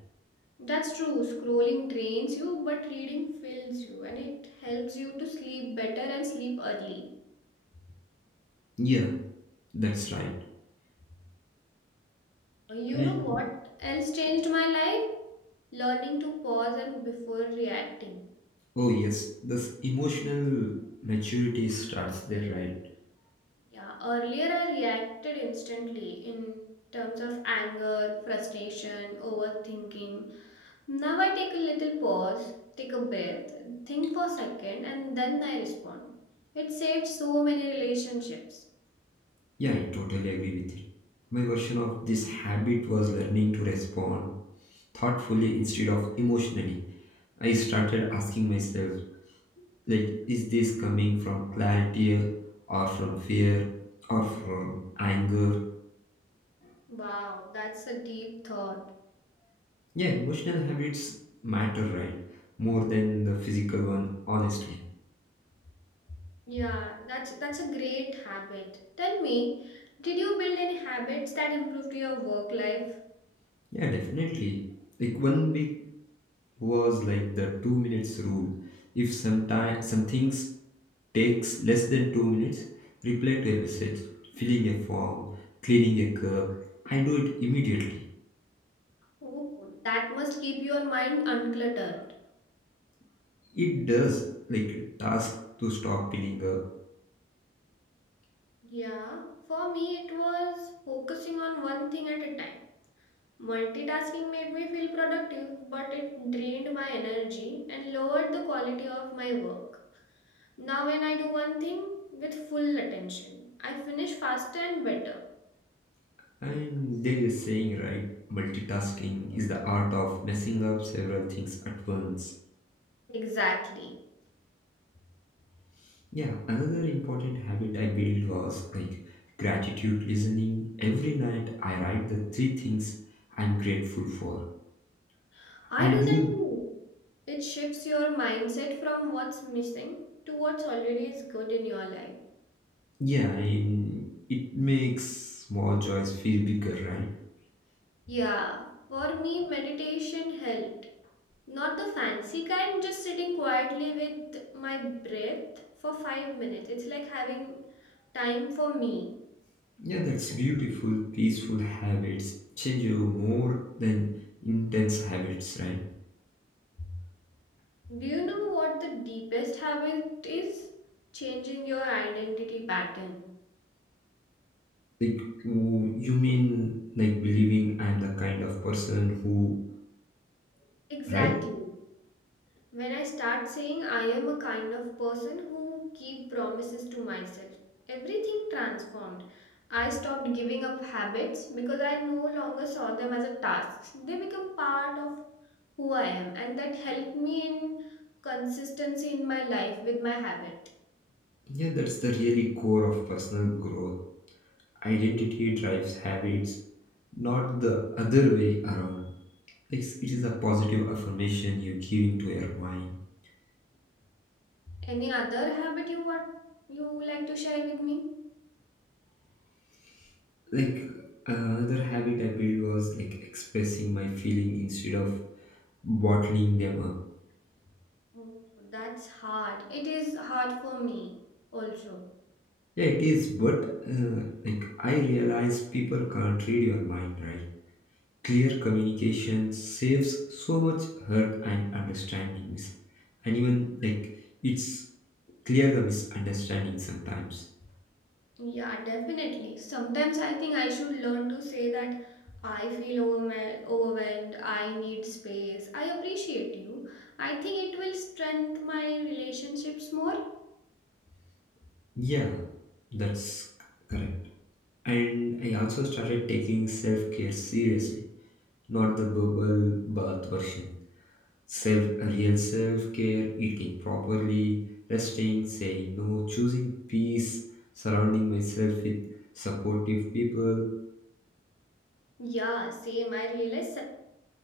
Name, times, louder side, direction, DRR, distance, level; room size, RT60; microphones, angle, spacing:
voice 1, 0.6-7.1 12.7-13.5 13.8-15.0 15.7-18.2 23.7-26.6 26.9-32.5 32.8-36.1 36.5-38.6 56.9-58.8 66.5-68.6 69.0-72.9 89.2-92.0 98.7-102.6 103.4-109.6 110.6-115.2 123.1-123.9 135.3-136.6 137.3-140.0 140.3-142.1 148.1-148.6 148.9-150.7 151.5-155.4 155.8-157.6 158.1-159.1 167.9-170.6 171.1-173.3 180.9-181.7 182.7-187.6 187.9-189.4 189.7-193.7 193.9-195.2 195.8-197.9 198.2-200.5 214.9-216.3 216.7-218.1 228.1-231.1 231.5-232.1 248.4-252.0 252.4-260.2 282.2-283.8, left 1 dB, 80° left, 1 dB, 0.7 m, -32 dB
voice 2, 8.8-9.2 9.7-10.3 12.9-13.4 18.8-20.7 21.0-22.7 39.6-40.8 41.3-44.3 44.9-46.8 47.4-49.0 49.9-52.3 52.7-53.7 54.1-55.6 59.9-61.2 61.4-62.1 62.6-64.8 73.7-74.6 75.0-75.7 76.6-80.5 81.1-82.6 83.0-84.0 84.3-85.2 85.6-86.5 86.8-88.0 93.5-95.3 95.6-96.6 116.4-118.0 118.3-122.3 126.1-128.9 129.4-132.9 133.3-134.4 135.8-136.3 143.0-147.1 159.8-164.1 164.4-165.8 175.0-179.5 181.1-181.4 201.5-203.9 204.8-206.6 207.1-209.1 209.7-212.9 220.5-225.2 225.8-227.0 232.8-237.4 238.2-242.7 243.2-244.0 244.4-244.8 245.5-247.5 262.0-262.4 262.9-263.4 263.9-264.1 264.8-268.0 268.7-270.7 271.5-274.6 274.9-277.4 277.8-279.0 279.4-280.7, left 1 dB, 45° left, 0 dB, 0.6 m, -28 dB
4.0 x 2.6 x 3.2 m, 0.83 s
head